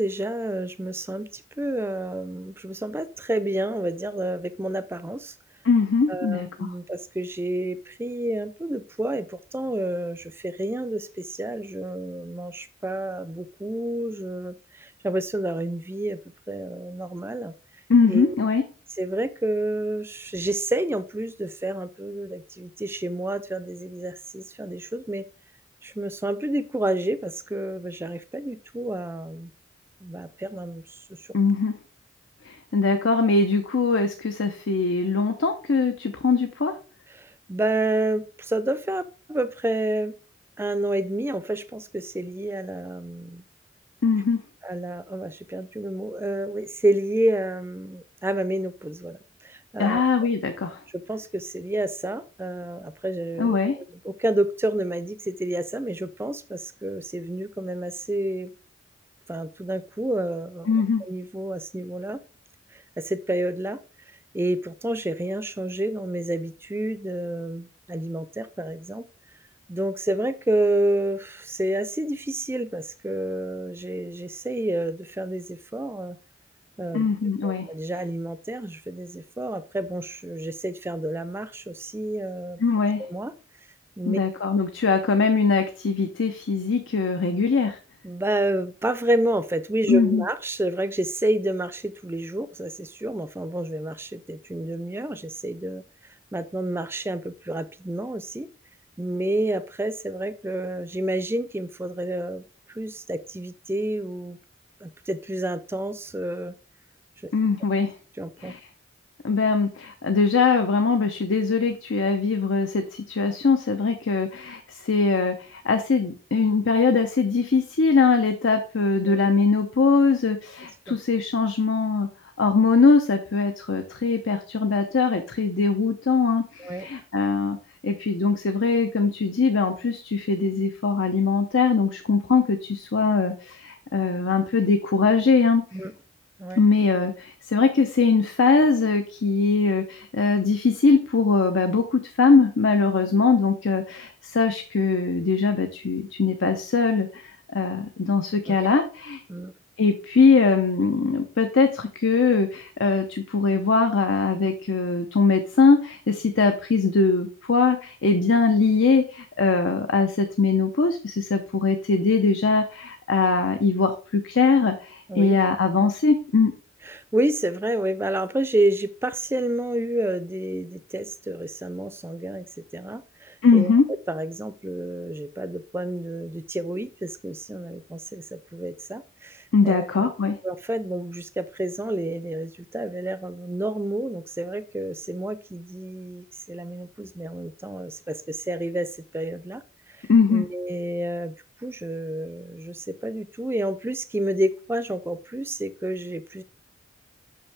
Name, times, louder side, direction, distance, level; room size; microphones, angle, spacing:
voice 1, 0.0-5.4 6.1-16.2 16.5-17.5 18.1-18.4 19.0-25.2 25.8-29.5 30.0-31.0 37.1-40.1 40.6-43.4 44.6-49.2 49.4-50.0 50.9-58.5 59.3-60.7 61.0-62.2 62.7-63.8 64.3-69.1 69.7-76.2 76.8-77.1 77.4-82.6 83.0-83.3 84.0-84.2 88.0-95.8 96.3-98.5 99.0-104.4 104.8-106.5 108.2-108.5 119.1-119.2 120.9-121.0 126.6-126.9 135.7-135.9 136.4-136.6 148.5-148.6 149.3-149.5 165.1-165.4 166.9-172.4 172.7-173.7 174.1-180.1 180.4-188.9 189.1-189.6 189.9-191.3 191.6-196.4, right 1 dB, 15° right, 0.4 m, -29 dB
voice 2, 5.7-6.5 17.9-18.6 31.3-31.7 32.5-36.7 44.0-44.4 49.8-50.8 53.4-53.8 60.7-61.0 76.9-77.7 82.6-83.0 84.1-87.8 89.9-90.2 107.3-107.9 108.4-108.6 109.2-122.1 122.4-127.6 127.8-135.6 136.6-147.2 147.5-149.2 149.8-166.5 173.4-173.8 179.5-180.4 190.1-190.5, left 4 dB, 90° left, 0.7 m, -21 dB
6.4 x 5.6 x 3.4 m
head